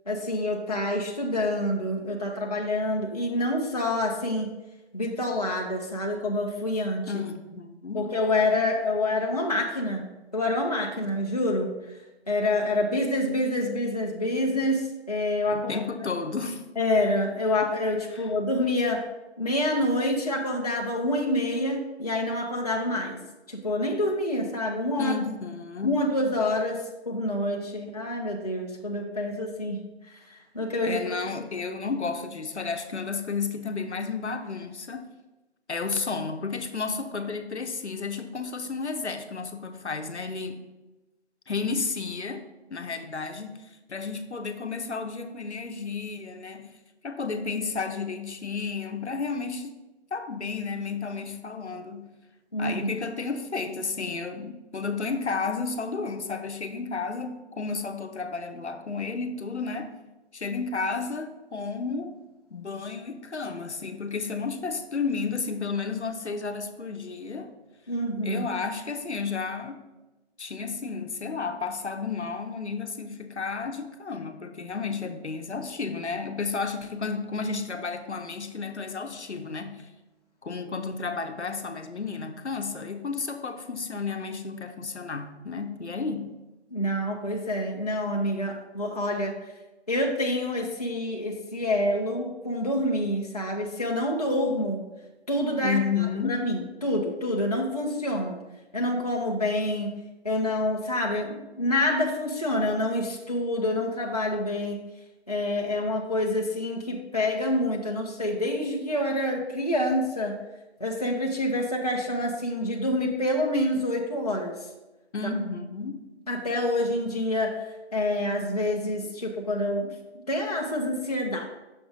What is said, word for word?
assim, eu estar estudando, eu estar trabalhando, e não só, assim, bitolada, sabe, como eu fui antes. Uhum. Porque eu era, eu era uma máquina, eu era uma máquina, juro. Era, era business, business, business, business. É, eu o tempo todo. Era, eu, eu, tipo, eu dormia meia-noite, acordava uma e meia, e aí não acordava mais. Tipo, eu nem dormia, sabe, uma hora. Uhum. Uma, duas horas por noite. Ai, meu Deus, quando eu penso assim... No que eu... É, não, eu não gosto disso. Olha, acho que uma das coisas que também mais me bagunça é o sono. Porque, tipo, o nosso corpo, ele precisa... É tipo como se fosse um reset que o nosso corpo faz, né? Ele reinicia, na realidade, pra gente poder começar o dia com energia, né? Pra poder pensar direitinho, pra realmente estar tá bem, né? Mentalmente falando. Hum. Aí, o que que eu tenho feito? Assim, eu... Quando eu tô em casa, eu só durmo, sabe? Eu chego em casa, como eu só tô trabalhando lá com ele e tudo, né? Chego em casa, como, banho e cama, assim. Porque se eu não estivesse dormindo, assim, pelo menos umas seis horas por dia, uhum. eu acho que, assim, eu já tinha, assim, sei lá, passado mal no nível, assim, de ficar de cama. Porque realmente é bem exaustivo, né? O pessoal acha que, como a gente trabalha com a mente, que não é tão exaustivo, né? Como quanto um trabalho para só, mas menina, cansa. E quando o seu corpo funciona e a mente não quer funcionar, né? E aí? Não, pois é. Não, amiga, olha, eu tenho esse, esse elo com dormir, sabe? Se eu não durmo, tudo dá errado uhum. pra mim. Tudo, tudo. Eu não funciono. Eu não como bem, eu não, sabe? Nada funciona. Eu não estudo, eu não trabalho bem. É, é uma coisa assim que pega muito, eu não sei, desde que eu era criança, eu sempre tive essa questão assim de dormir pelo menos oito horas. Tá? Uhum. Até hoje em dia, é, às vezes, tipo, quando eu tenho essas ansiedades,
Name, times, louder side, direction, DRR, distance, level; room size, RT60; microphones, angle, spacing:
voice 1, 0.1-4.5 4.9-7.1 7.9-11.8 12.3-15.8 16.8-19.1 19.4-23.2 23.5-25.1 25.8-31.0 52.5-52.9 67.9-68.4 86.7-89.5 89.9-94.9 95.3-95.8 96.2-98.4 98.7-104.8 105.3-110.4 110.8-114.6 116.3-120.0 120.3-121.5, left 1 dB, 35° left, -1 dB, 0.5 m, -27 dB
voice 2, 7.1-8.1 15.5-16.6 17.6-17.7 18.1-18.3 25.0-26.0 30.8-35.1 35.7-40.6 41.5-42.4 42.7-43.6 43.9-46.7 47.0-49.8 50.1-52.1 52.6-60.0 60.3-62.2 62.5-67.5 68.2-69.8 70.4-79.9 80.4-86.3 95.6-96.4 115.1-116.0, left 4 dB, 75° left, 6 dB, 0.8 m, -32 dB
6.1 x 4.8 x 3.9 m, 1.1 s
figure-of-eight pair, 170°, 34 cm